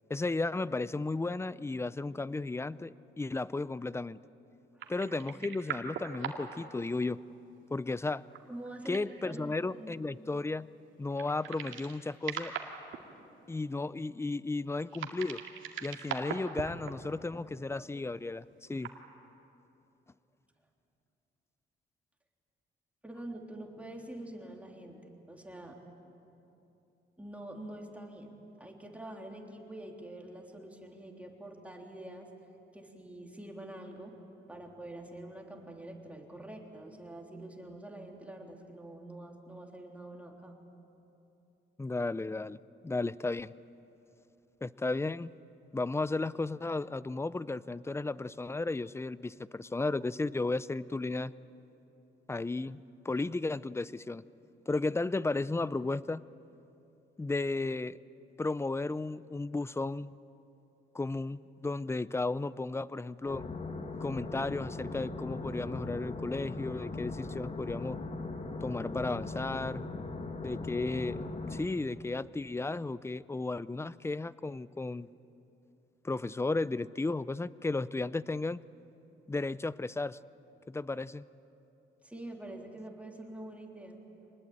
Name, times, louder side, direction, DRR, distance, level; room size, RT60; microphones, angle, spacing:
voice 1, 0.1-4.2 4.9-7.2 7.7-8.2 8.9-10.7 11.0-12.5 13.5-15.4 15.8-18.9 41.8-42.6 42.8-43.5 44.6-45.3 45.7-51.3 52.3-54.2 54.7-56.2 57.2-58.0 58.4-60.1 60.9-63.4 64.0-68.0 68.6-69.8 70.4-75.1 76.0-78.6 79.3-80.2 80.7-81.2, left 3 dB, 15° left, 18 dB, 0.5 m, -34 dB
sound 1, 4.8-6.6 6.9-7.0 8.1-9.2 11.1-12.0 12.2-13.0 14.9-16.9 17.2-17.3 18.7-19.0, right 9 dB, 85° right, 2.2 m, -40 dB
voice 2, 8.5-10.0 23.0-25.8 27.2-32.3 32.7-34.2 34.5-40.6 82.0-84.0, right 1 dB, 5° right, 0 dB, 3.4 m, -46 dB
sound 2, 63.3-71.6, left 3 dB, 35° left, 2.1 m, -39 dB
25.5 x 20.0 x 8.9 m, 2.9 s
cardioid pair, 90°, 20 cm